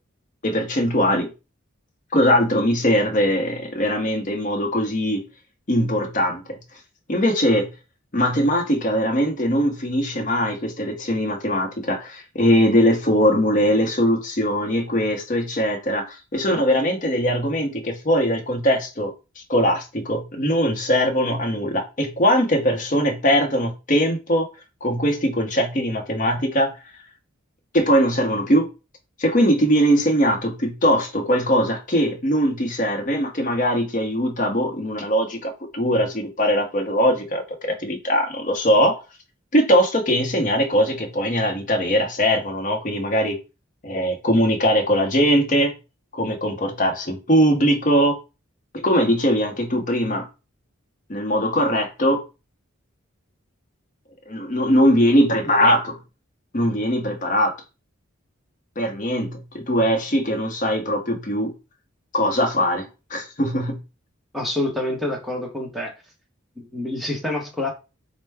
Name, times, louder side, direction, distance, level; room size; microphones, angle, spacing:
voice 1, 0.4-1.3 2.1-5.2 5.7-6.4 7.1-7.7 8.1-19.1 19.5-24.5 24.8-26.7 27.7-28.7 29.2-39.0 39.5-43.4 43.8-45.7 46.1-48.2 48.7-50.3 51.1-52.2 54.3-55.9 56.5-57.6 58.8-61.5 62.1-63.8, equal, 40° left, 0.8 m, -21 dB
voice 2, 64.3-65.9 66.6-67.7, left 1 dB, ahead, 0.9 m, -27 dB
4.4 x 2.2 x 3.4 m
head